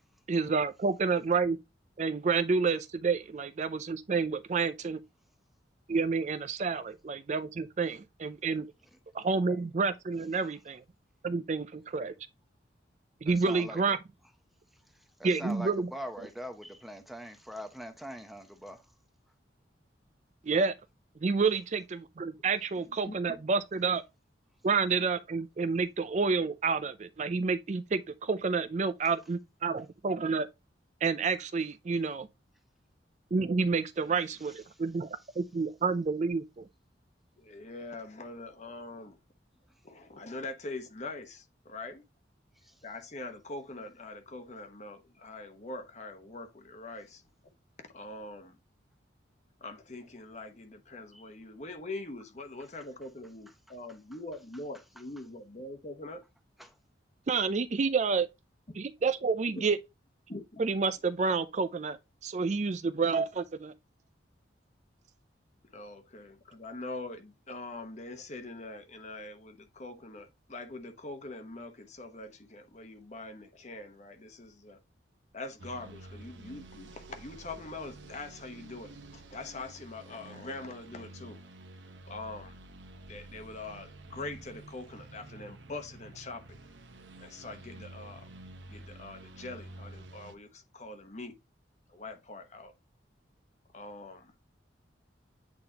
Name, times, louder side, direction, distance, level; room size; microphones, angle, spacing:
voice 1, 0.3-1.6 2.0-5.0 5.9-8.7 9.1-10.8 11.2-12.1 13.2-14.0 15.2-15.9 16.2-16.3 20.4-20.7 21.2-24.0 24.6-30.5 31.0-32.3 33.3-35.1 35.4-36.7 57.3-58.3 58.8-59.8 60.6-63.7, right 4 dB, 40° right, 0.4 m, -29 dB
voice 2, 13.3-14.0 15.2-18.9 42.6-42.7 51.1-51.2 56.6-56.7, equal, ahead, 0.8 m, -42 dB
voice 3, 23.1-23.4 37.4-39.2 39.8-42.0 42.8-47.2 47.8-48.6 49.6-56.2 59.5-59.6 60.3-60.7 65.7-74.8 75.3-81.4 82.1-82.5 83.1-86.5 87.2-88.3 88.7-91.3 91.9-92.7 93.7-94.3, left 2 dB, 40° left, 1.0 m, -43 dB
sound 1, 75.6-90.4, right 2 dB, 80° right, 1.0 m, -50 dB
8.7 x 3.9 x 2.8 m
head